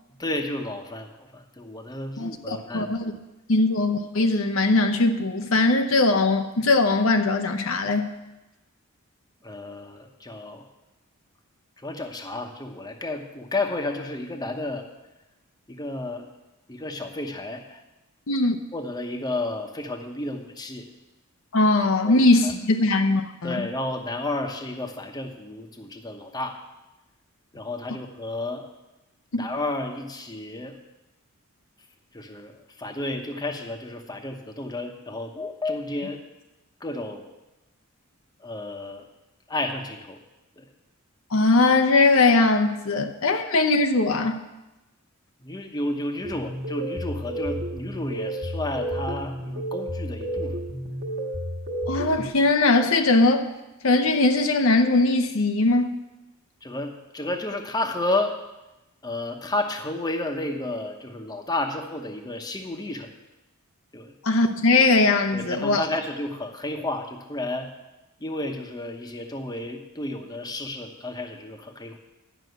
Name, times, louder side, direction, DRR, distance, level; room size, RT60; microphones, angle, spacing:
voice 1, 0.2-2.9 9.4-10.7 11.8-14.9 15.7-16.3 16.7-17.8 18.7-20.9 22.1-22.2 22.4-22.5 23.4-26.6 27.5-28.7 29.3-30.8 32.1-36.2 36.8-37.3 38.4-39.1 39.5-40.2 40.6-40.7 45.4-50.5 56.6-58.4 59.0-63.1 63.9-64.1 65.3-67.7 68.2-72.0, left 2 dB, 20° left, 4 dB, 0.9 m, -31 dB
voice 2, 2.2-3.2 3.5-8.1 18.3-18.6 21.5-23.7 29.3-29.5 41.3-44.4 51.9-53.5 53.8-55.9 64.2-65.9, left 2 dB, 65° left, 6 dB, 0.7 m, -20 dB
sound 1, 46.2-52.3, right 1 dB, 40° right, 1.5 m, -31 dB
11.0 x 6.0 x 7.9 m, 1.0 s
head